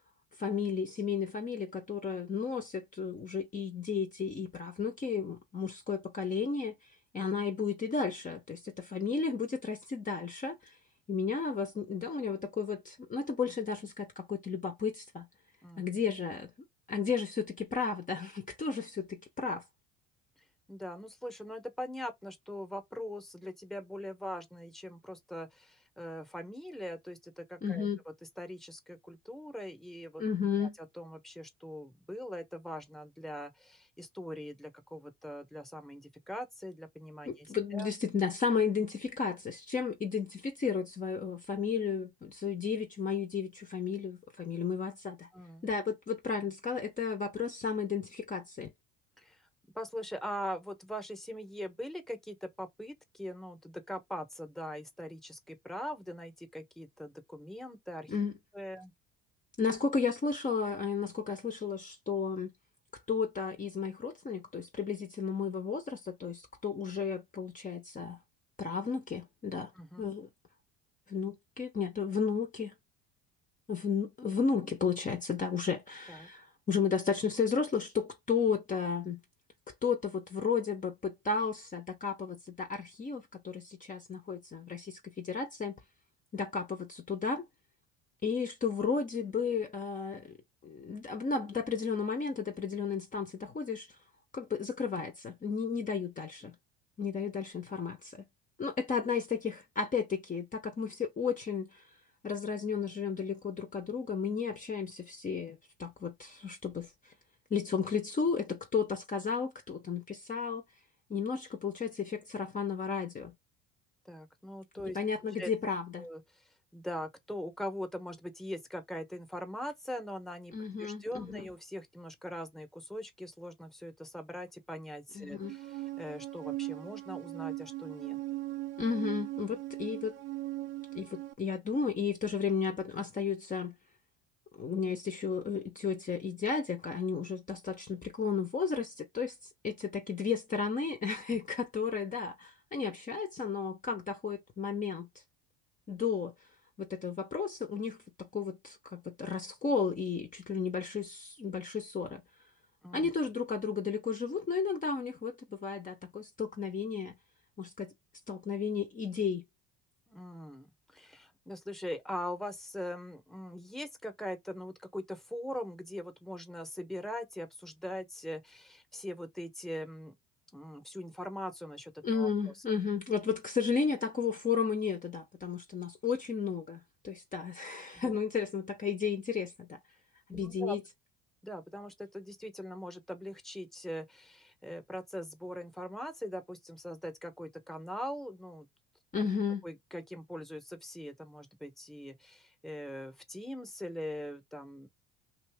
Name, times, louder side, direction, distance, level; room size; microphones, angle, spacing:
voice 1, 0.4-6.7 7.1-10.6 11.1-15.3 15.8-16.5 16.9-19.6 27.6-28.0 30.2-30.7 37.2-45.3 45.6-48.7 58.1-58.3 59.6-62.5 63.1-68.2 68.6-69.7 70.0-70.3 71.1-72.7 73.7-79.2 79.8-85.8 86.3-87.4 88.2-90.4 90.6-93.9 94.3-96.5 97.0-98.2 98.6-101.8 102.2-106.9 107.5-110.6 111.1-113.3 114.9-116.1 120.5-121.5 125.1-125.5 128.8-130.1 130.9-133.7 134.6-139.3 139.6-145.1 145.9-146.3 146.8-152.2 152.9-157.1 157.6-157.9 158.3-159.4 172.0-179.8 180.3-180.8 189.1-189.6, left 6 dB, 25° left, 0.8 m, -33 dB
voice 2, 20.7-27.9 28.4-30.2 30.6-30.7 31.0-37.9 45.3-45.7 49.2-49.4 49.7-58.1 58.5-58.9 69.7-70.1 76.1-76.3 96.4-96.5 114.1-115.0 115.4-115.5 116.0-116.2 116.7-120.5 120.8-128.2 141.3-141.4 152.8-153.1 160.1-160.7 160.9-170.1 170.5-172.3 177.9-178.1 180.3-180.8 181.4-188.7 189.6-194.9, equal, ahead, 1.0 m, -42 dB
sound 1, 125.4-131.3, right 18 dB, 45° right, 0.4 m, -39 dB
2.8 x 2.7 x 3.5 m
supercardioid pair, 85°, 29 cm